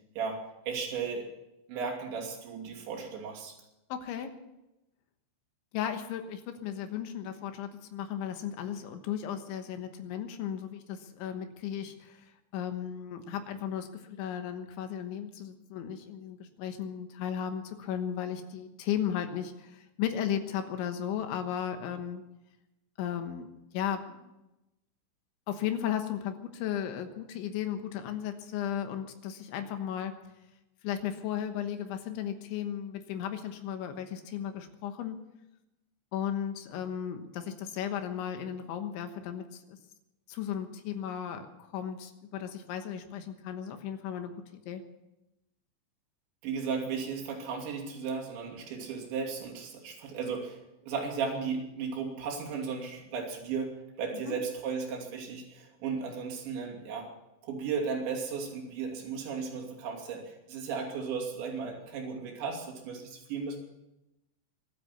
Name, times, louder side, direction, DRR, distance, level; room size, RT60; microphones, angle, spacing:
voice 1, 0.7-1.3 1.7-3.5 46.4-53.7 54.0-57.1 57.4-63.6, right 5 dB, 70° right, 1 dB, 5.0 m, -35 dB
voice 2, 3.9-4.3 5.7-22.2 23.0-23.5 23.7-24.3 25.5-30.1 30.8-35.2 36.1-39.8 40.3-44.8 54.1-54.4, left 9 dB, 80° left, 7 dB, 3.6 m, -35 dB
24.5 x 8.4 x 7.0 m, 0.94 s
omnidirectional pair, 5.5 m